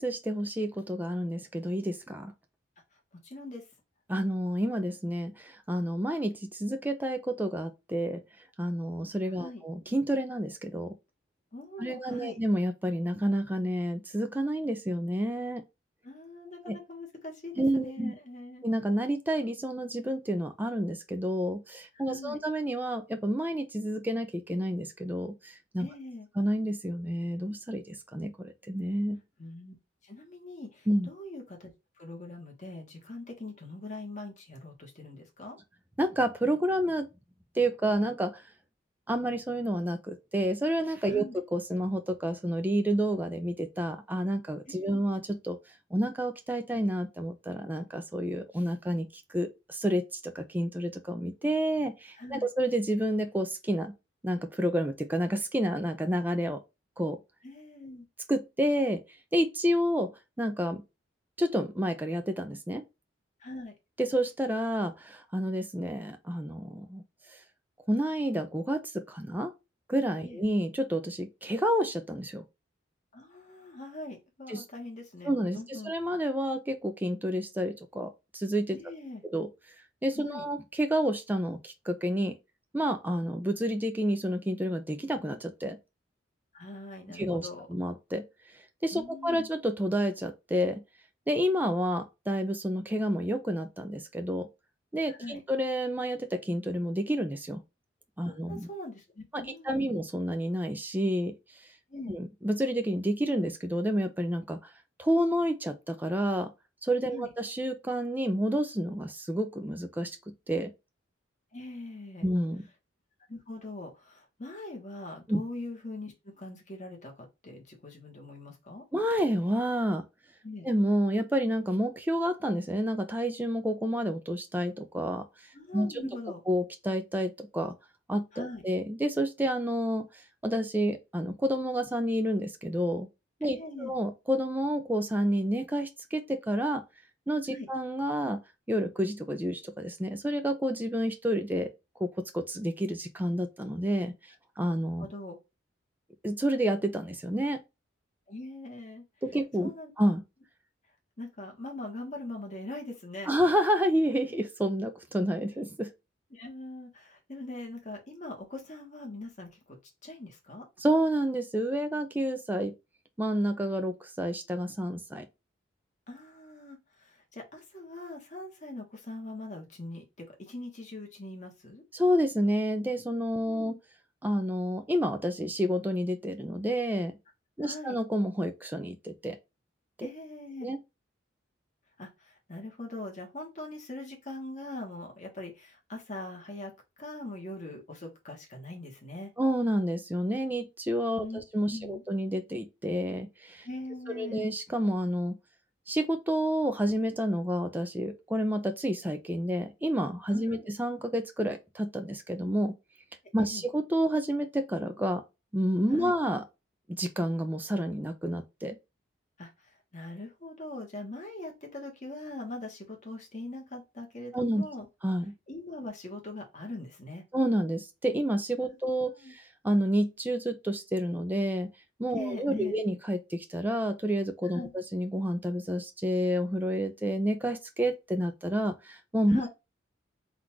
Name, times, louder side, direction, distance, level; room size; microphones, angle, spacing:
voice 1, 0.0-2.3 4.1-8.2 8.6-11.0 11.8-15.6 16.6-16.8 17.6-18.1 18.6-25.9 26.4-29.2 30.9-31.1 36.0-37.1 37.6-38.4 39.1-45.6 45.9-49.1 49.3-53.9 54.2-56.6 57.0-57.2 58.3-59.0 59.3-60.8 61.4-62.8 64.0-67.0 67.9-69.5 69.9-72.4 74.5-74.6 75.2-78.8 79.2-79.5 80.0-82.4 82.7-85.8 87.1-88.3 88.8-90.8 91.3-94.5 94.9-97.6 98.2-98.7 99.3-101.4 102.1-104.6 105.0-106.5 106.8-110.7 112.2-112.7 115.3-115.4 118.9-120.1 120.6-125.3 125.7-126.0 126.5-127.7 128.1-130.1 130.4-133.1 133.4-136.8 137.3-138.4 138.7-141.7 142.0-144.1 144.6-145.1 146.2-147.6 149.2-149.7 150.0-150.2 153.3-155.9 160.8-162.7 163.2-165.3 171.9-173.7 174.2-177.2 177.6-179.4 180.0-180.1 180.6-180.8 189.4-193.7 194.2-195.4 195.9-202.8 203.3-205.2 205.5-206.4 206.9-208.8 214.3-214.6 215.0-215.4 217.3-221.7 222.0-229.5, equal, 10° right, 0.4 m, -29 dB
voice 2, 3.2-3.6 9.3-9.6 11.5-12.4 16.0-18.6 22.1-22.4 25.8-26.3 29.4-29.8 30.0-31.7 32.0-35.6 41.0-41.4 44.7-45.0 52.2-52.5 57.4-58.1 63.4-63.7 70.2-70.4 73.1-75.9 78.7-79.2 80.1-80.4 86.5-87.7 88.9-89.5 95.1-95.4 98.2-99.9 101.9-102.1 107.1-107.3 111.5-112.3 113.3-118.8 120.4-120.6 125.5-126.4 128.3-128.6 133.4-133.9 137.5-137.7 145.0-145.4 148.3-149.0 149.6-149.9 151.2-153.4 156.3-159.8 160.0-160.7 166.1-170.0 170.4-171.8 173.4-173.8 177.6-178.0 180.0-180.7 182.0-186.7 187.0-189.3 191.1-191.4 191.7-192.0 193.6-194.5 200.3-200.7 203.4-203.6 205.9-206.1 209.4-209.5 209.9-214.9 215.5-217.2 219.1-219.3 222.1-222.7 224.5-224.7 229.3-229.5, left 2 dB, 35° left, 1.3 m, -42 dB
3.9 x 2.5 x 4.4 m
head